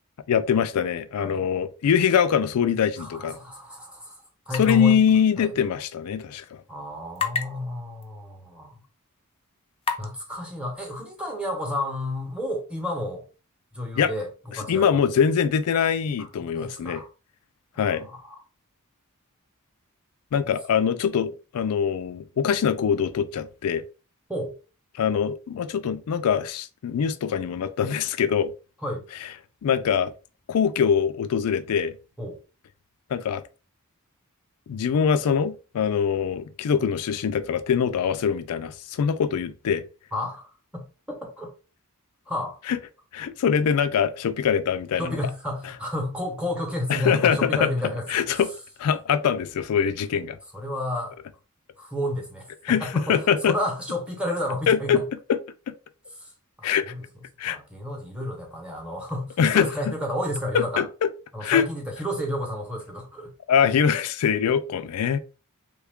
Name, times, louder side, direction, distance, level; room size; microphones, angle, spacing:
voice 1, 0.3-3.4 4.5-6.6 14.0-14.1 14.5-17.0 17.8-18.1 20.3-23.8 25.0-28.5 29.6-30.1 30.5-31.9 33.1-33.4 34.7-39.8 42.7-42.8 43.1-45.2 46.9-47.7 48.1-48.5 48.8-50.4 52.6-53.6 54.7-55.0 55.3-55.4 55.7-55.8 56.6-56.9 57.4-57.6 59.4-59.9 60.5-60.9 61.4-61.7 63.5-65.2, left 7 dB, 85° left, 0.4 m, -23 dB
voice 2, 3.0-4.2 4.5-5.0 5.4-5.5 6.7-8.7 10.0-13.2 13.7-14.3 14.6-15.0 16.2-17.1 17.7-18.4 24.3-24.5 28.8-29.0 32.2-32.4 40.1-41.5 42.3-42.6 45.0-48.1 48.3-48.5 50.5-51.1 51.8-55.0 56.2-56.3 56.6-57.0 57.5-60.8 61.3-63.3, left 1 dB, 5° right, 0.9 m, -31 dB
sound 1, 4.5-4.8 5.1-5.2 7.1-7.4 8.0-8.1 8.8-8.9 9.8-10.1, left 6 dB, 25° left, 0.5 m, -28 dB
3.2 x 2.3 x 3.5 m
head